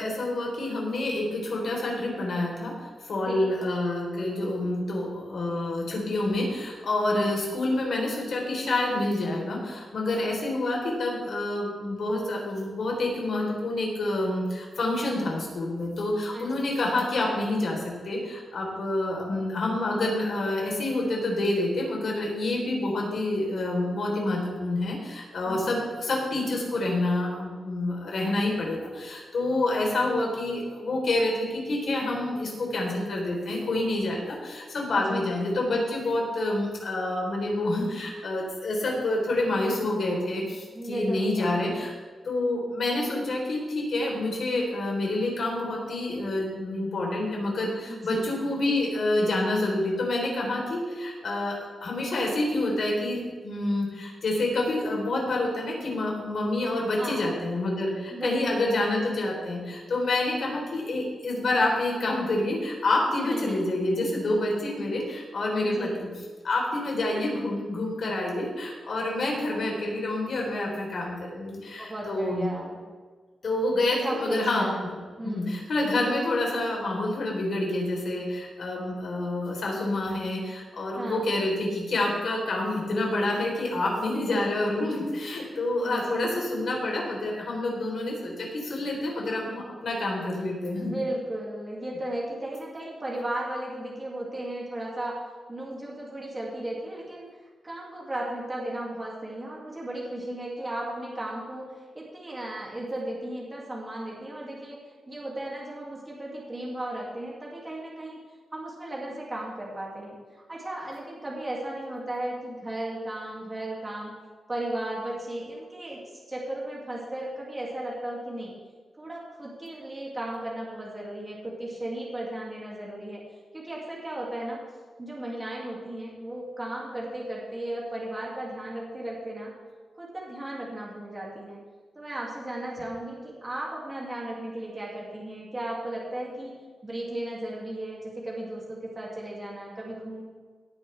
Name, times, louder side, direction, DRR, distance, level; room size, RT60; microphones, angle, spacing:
voice 1, 0.0-41.9 42.2-66.1 66.4-72.5 73.4-74.9 75.2-90.9, left 2 dB, 55° left, -1 dB, 3.6 m, -28 dB
voice 2, 16.3-16.7 25.5-25.9 34.9-35.3 40.7-41.7 47.8-48.3 57.0-57.2 58.1-58.7 63.2-63.7 65.6-65.9 71.8-72.8 73.7-74.8 75.2-75.6 80.9-81.2 84.1-84.5 85.8-86.4 90.8-95.2 95.5-97.3 97.6-104.8 105.1-108.2 108.5-110.2 110.5-114.1 114.5-116.0 116.3-118.5 119.0-123.2 123.5-124.6 125.0-129.5 130.0-131.6 132.0-136.5 136.8-140.2, right 1 dB, 20° right, -4 dB, 2.2 m, -35 dB
17.5 x 9.8 x 3.3 m, 1.5 s
wide cardioid pair, 170°, 0 cm